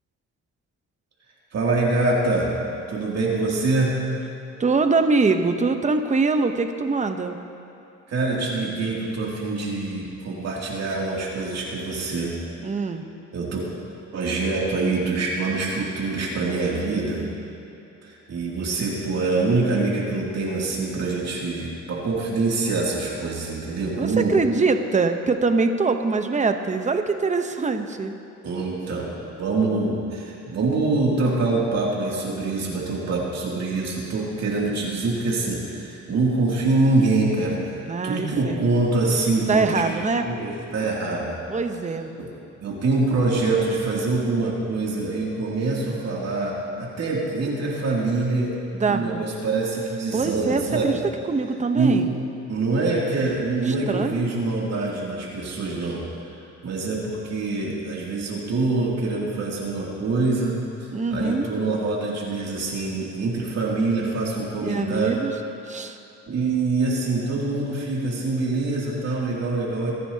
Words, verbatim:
Fala aí, gata. Tudo bem com você? Tudo, amigo, tudo tranquilo. O que que tu manda? Cara, eu te liguei que eu tô a fim de compartilhar umas coisas com você. Hum, Eu tô com um projeto aí dos planos futuros para minha vida e você, pô, é a única amiga que eu tenho assim pra gente, pra confidenciar essas coisas, assim, entendeu? você Comigo. acredita que eu também tô com umas metas? Olha que interessante. Então, vamos, vamos trocar um papo aí sobre isso, bater um papo sobre isso. Eu tô querendo te dizer porque assim, não confio em ninguém, cara. Tudo Ai, que eu sim. conto assim Tá para outras errado, né? pessoas tá errado. Pois é. Eu tenho um projeto de fazer alguma coisa, aí eu começo a falar, até entre a família, o Tá. negócio parece que Pois desanda, é, você sabe? acredita que comigo também? Não, não é que, é- não é que eu Estranho. vejo maldade nas pessoas, não. Mas é porque às vezes eu tô querendo fazer uma coisa, aí eu tô Uhum. numa roda de mesa assim, entre família, faço um E comentário, amigos? e assim, todo mundo fica assim, beleza, tal, legal, legal.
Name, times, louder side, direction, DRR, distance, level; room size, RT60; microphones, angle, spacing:
voice 1, 1.5-2.5 2.9-4.0 8.1-12.3 13.3-13.7 14.1-17.3 18.0-24.3 28.4-39.8 40.3-41.4 42.2-42.3 42.6-48.6 48.9-51.0 51.7-52.0 52.5-56.0 56.6-65.2 66.3-69.9, right 3 dB, 60° right, -4 dB, 2.6 m, -25 dB
voice 2, 4.6-7.4 12.6-13.0 24.0-28.1 37.9-38.6 39.5-40.2 41.5-42.1 48.7-49.2 50.1-51.0 51.3-52.1 53.7-54.2 60.9-61.5 64.6-65.3 65.7-66.0, right 4 dB, 25° right, 7 dB, 0.9 m, -23 dB
25.0 x 9.8 x 2.8 m, 2.8 s
cardioid pair, 90°, 30 cm